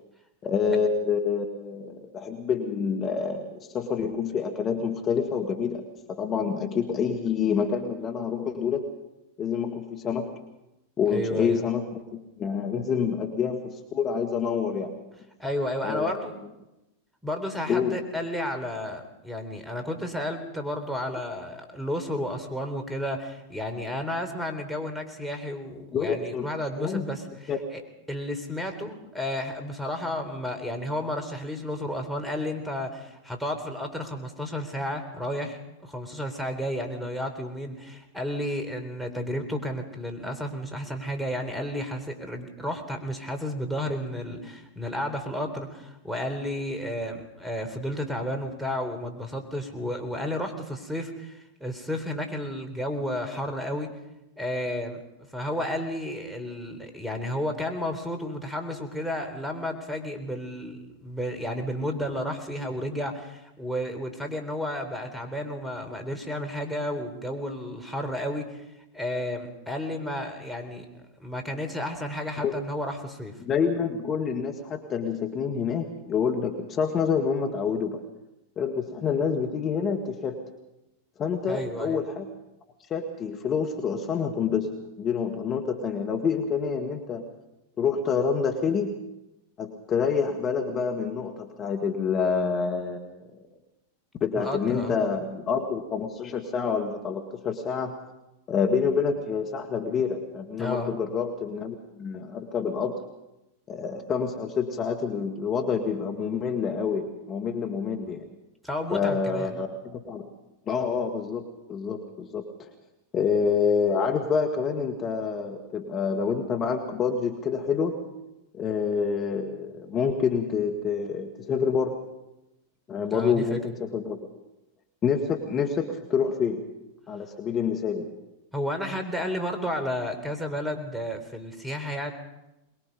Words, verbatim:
آآ باحب ال السفر يكون فيه أكلات مختلفة وجميلة، فطبعًا أكيد أي مكان من اللي أنا هاروحه دُولة لازم آكل فيه سمك، ومش أيوه، أي أيوه. سمك يعني لازم أدّيها فوسفور عايز أنوّر يعني. أيوه، أيوه. أنا برضه آآ برضه س حد قُل. قال لي على يعني أنا كنت سألت برضه على الأقصر وأسوان وكده، يعني أنا أسمع إن الجو هناك سياحي و ويعني الأقصر والواحد هيتبسط، وأسوان بس أ اللي سمعته آآ بصراحة ما يعني هو ما رشحليش الأقصر وأسوان، قال لي أنت هتقعد في القطر خمستاشر ساعة رايح وخمستاشر ساعة جاي، يعني ضيّعت يومين. قال لي إن تجربته كانت للأسف مش أحسن حاجة، يعني قال لي حس رج رُحت مش حاسس بضهري من ال من القعدة في القطر، وقال لي آم، آه، فضلت تعبان وبتاع وما اتبسطتش، و- وقال لي رحت في الصيف. الصيف هناك الجو حر قوي. آم، فهو قال لي ال... يعني هو كان مبسوط ومتحمس وكده لما اتفاجئ بال... ب... يعني بالمدة اللي راح فيها ورجع، و... واتفاجئ ان هو بقى تعبان وما ما قدرش يعمل حاجة والجو الحر قوي. آم، قال لي ما يعني ما كانتش احسن حاجة حتى ان هو راح في الصيف. دايمًا كل الناس حتى اللي ساكنين هناك يقول لك بصرف النظر إن هم اتعودوا بقى، يقول لك بس إحنا الناس بتيجي هنا تشتي، فأنت ايوه، أول ايوه. حاجة تشتي في الأقصر وأسوان هتنبسط، دي نقطة. النقطة التانية لو في إمكانية إن أنت تروح طيران داخلي هتريح بالك بقى من النقطة بتاعة ال بتاعة إن القطر، أنت اه. القطر خمستاشر ساعة والّا تلتاشر ساعة. آآ بيني وبينك هي سحلة كبيرة، يعني أنا برضه اه. جرّبت إن أنا أركب القطر آآ خمس أو ست ساعات، ال الوضع بيبقى مُمِل أوي، مُمِل، مُمِل يعني. اه، ف متعب كمان. آه، آه، بالضبط، بالضبط، بالضبط. آآ عارف بقى كمان أنت تبقى لو أنت معاك budget كده حلوة، آآ ممكن ت ت تسافر برّه، يعني اه، برضه دي ممكن فكرة. تسافر برّه. نِفْسك نِفْسك ف تروح فين على سبيل المثال؟ هو انا حد قال لي برضو على كذا بلد في السياحة يعني،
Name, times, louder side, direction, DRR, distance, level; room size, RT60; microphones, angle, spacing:
voice 1, 0.4-8.9 9.4-10.4 11.0-15.0 15.8-16.2 17.7-18.0 25.9-26.5 26.8-27.1 27.5-27.6 72.4-72.6 73.4-78.0 78.6-80.4 81.2-82.3 82.9-87.3 87.8-88.9 89.6-93.2 94.2-98.0 98.5-103.0 103.7-108.3 108.9-110.3 110.7-112.5 113.1-118.0 118.5-122.1 122.9-124.2 125.0-126.7 127.1-128.1, left 6 dB, 30° left, 4 dB, 2.1 m, -27 dB
voice 2, 11.1-11.6 15.4-16.4 17.2-27.8 28.1-53.9 54.4-55.0 55.3-68.6 68.9-70.9 71.2-73.3 81.5-82.0 94.4-95.0 100.6-101.0 108.6-109.5 123.1-123.6 128.5-132.1, left 1 dB, 5° right, 6 dB, 3.8 m, -32 dB
23.5 x 21.0 x 5.4 m, 0.94 s
figure-of-eight pair, 95°, 0 cm